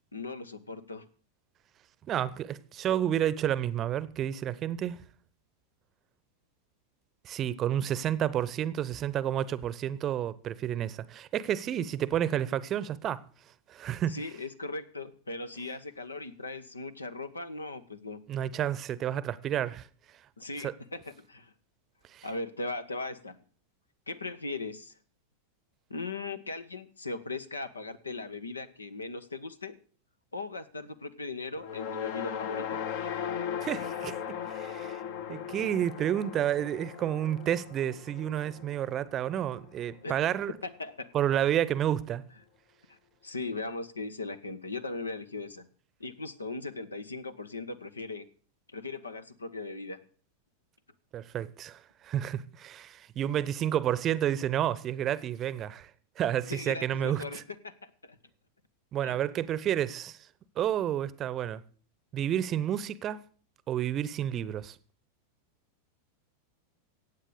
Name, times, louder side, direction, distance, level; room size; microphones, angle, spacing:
voice 1, 0.1-1.0 14.1-18.2 20.4-21.5 22.2-23.3 24.1-24.9 25.9-29.7 30.3-32.8 39.9-40.2 40.6-41.1 42.9-43.0 43.2-45.7 46.0-48.3 48.7-50.0 56.5-58.2 59.0-59.2, left 3 dB, 75° left, 1.1 m, -38 dB
voice 2, 2.1-5.0 7.2-13.2 13.7-14.2 18.3-19.9 20.6-20.7 22.1-22.3 33.6-34.2 34.5-35.0 35.3-40.5 41.1-42.2 51.1-55.9 56.2-57.4 58.9-60.2 60.6-61.6 62.1-63.2 63.7-64.8, right 10 dB, 30° right, 0.8 m, -30 dB
sound 1, 31.5-39.9, left 8 dB, 50° left, 1.2 m, -38 dB
15.5 x 8.9 x 6.6 m
figure-of-eight pair, 90°, 0 cm